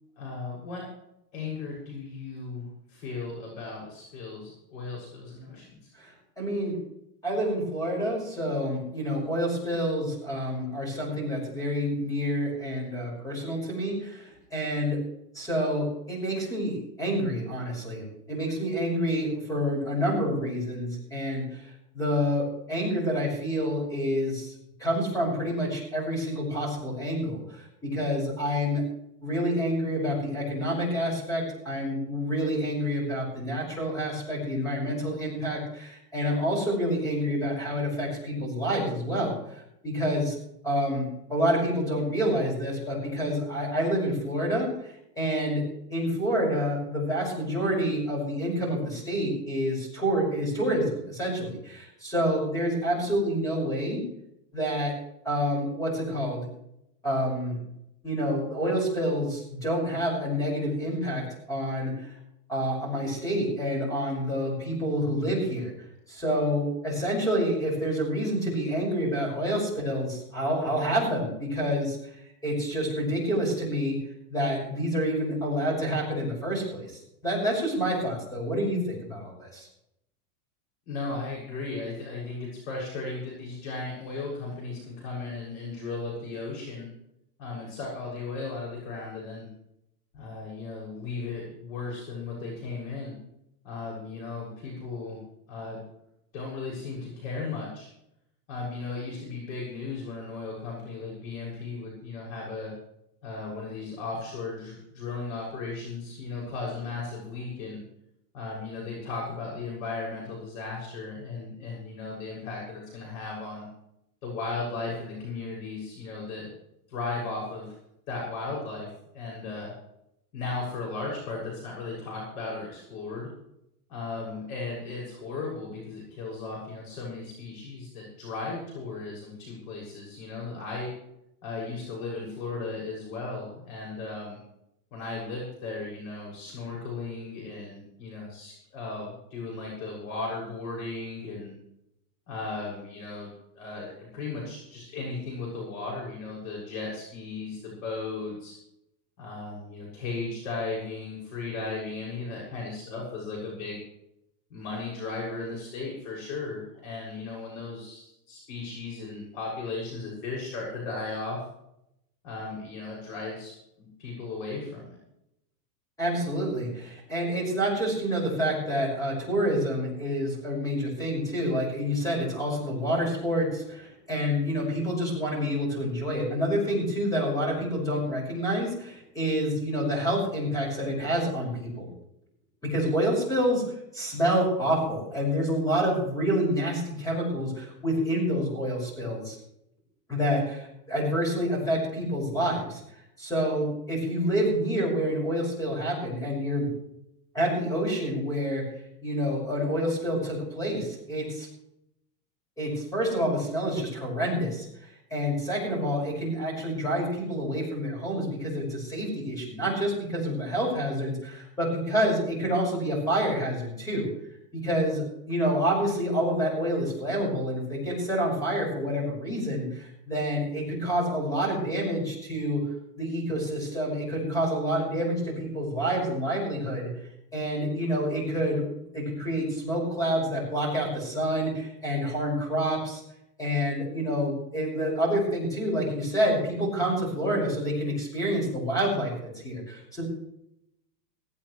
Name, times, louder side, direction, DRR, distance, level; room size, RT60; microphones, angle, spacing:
voice 1, 0.2-0.8 1.3-5.8 80.9-86.9 87.4-89.5 90.1-93.1 93.6-95.2 95.5-95.8 96.3-97.9 98.5-102.7 103.2-107.8 108.3-113.7 114.2-116.5 116.9-117.7 118.1-118.9 119.1-119.7 120.3-123.3 123.9-130.9 131.4-134.4 134.9-141.5 142.3-148.6 149.2-153.8 154.5-161.4 162.2-163.5 163.8-165.0, left 3 dB, 55° left, -2 dB, 7.0 m, -36 dB
voice 2, 6.0-6.7 7.2-15.0 15.3-24.5 24.8-28.8 29.2-40.4 40.6-45.6 45.9-54.0 54.5-54.9 55.2-56.5 57.0-57.6 58.0-62.1 62.5-65.7 66.1-72.0 72.4-74.0 74.3-79.7 166.0-181.9 182.6-183.6 183.9-189.4 190.1-192.8 193.2-196.7 197.3-198.6 199.0-201.5 202.6-214.1 214.5-222.6 223.0-226.9 227.3-233.0 233.4-240.0, equal, 5° left, -2 dB, 6.2 m, -28 dB
17.5 x 17.5 x 3.3 m, 0.79 s
supercardioid pair, 165°, 48 cm